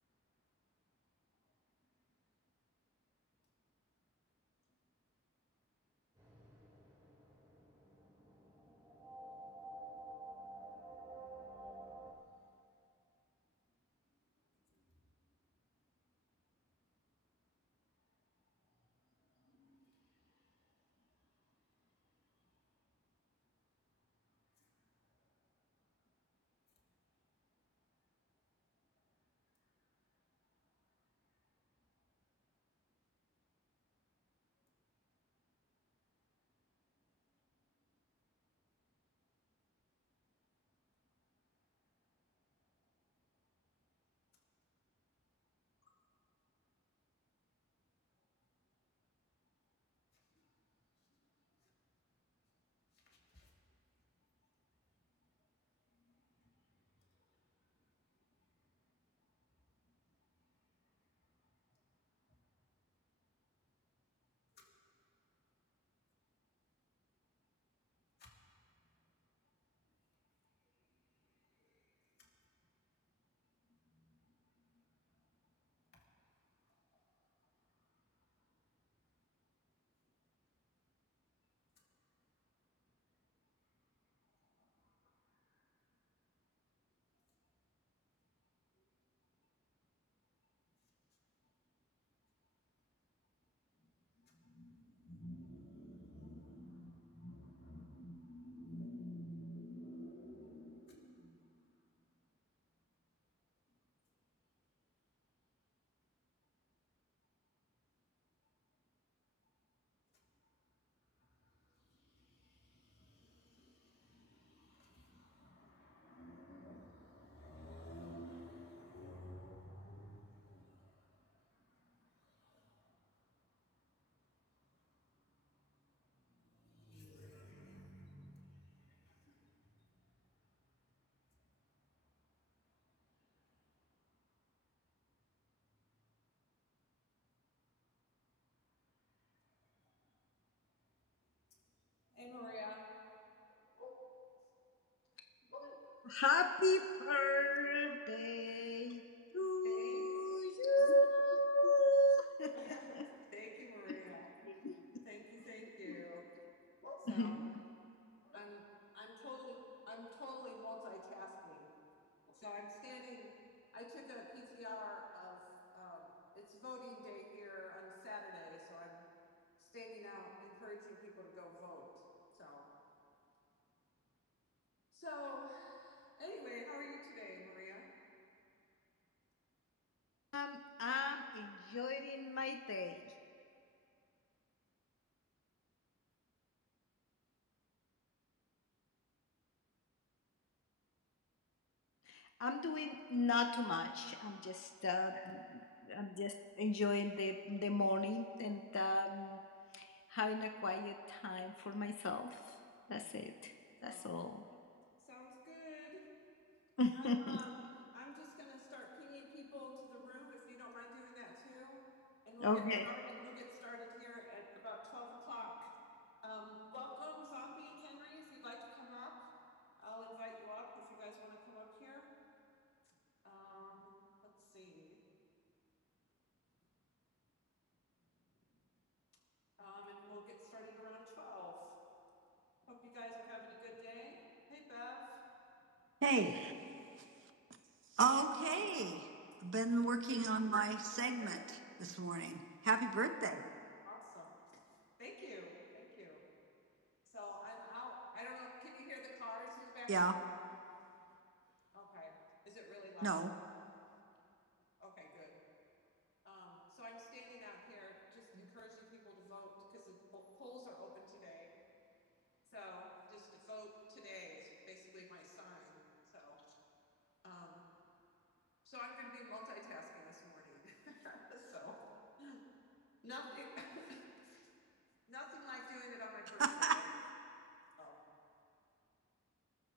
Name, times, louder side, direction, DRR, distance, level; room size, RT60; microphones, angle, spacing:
sound 1, 6.2-12.1, right 2 dB, 20° right, 4.3 m, -52 dB
voice 1, 19.4-19.8 20.3-20.4 24.6-24.7 53.1-53.5 64.5-64.6 68.2-68.3 71.6-71.7 73.9-74.3 75.9-76.0 84.6-84.7 94.2-101.4 111.9-123.0 126.4-129.6 142.1-142.8 143.5-143.9 145.5-145.8 147.8-148.2 149.6-150.6 152.5-153.0 153.3-154.3 155.0-156.2 156.8-157.4 158.2-158.6 158.9-161.7 162.3-163.3 163.7-165.4 165.7-169.0 169.6-172.0 172.3-172.7 174.9-177.9 195.1-195.3 202.9-203.1 203.8-204.0 205.1-206.0 206.9-207.7 207.9-211.8 212.3-212.5 212.8-215.7 216.2-219.1 219.8-222.1 223.2-223.9 224.5-225.0 229.6-231.5 232.7-234.2 234.5-235.2 238.1-238.8 239.4-239.5 240.9-241.5 243.8-244.3 245.0-246.2 247.1-250.2 251.7-253.2 254.8-255.3 256.2-261.5 262.5-265.8 266.1-266.4 267.2-267.7 268.6-272.4 273.0-274.5 275.1-276.9 277.8-278.0, left 2 dB, 50° left, -3 dB, 2.8 m, -52 dB
voice 2, 146.1-149.0 149.3-152.5 154.5-154.8 155.9-156.0 157.2-157.6 180.3-183.0 192.1-195.4 195.8-199.4 199.7-202.5 202.9-203.5 203.8-204.4 206.8-207.4 212.4-212.9, left 2 dB, 80° left, 6 dB, 0.6 m, -35 dB
voice 3, 236.0-236.5 238.0-239.0 239.4-241.4 241.8-243.4 249.9-250.1 253.0-253.3 276.4-276.8, right 4 dB, 70° right, 8 dB, 0.9 m, -34 dB
28.5 x 14.0 x 3.1 m, 2.5 s
head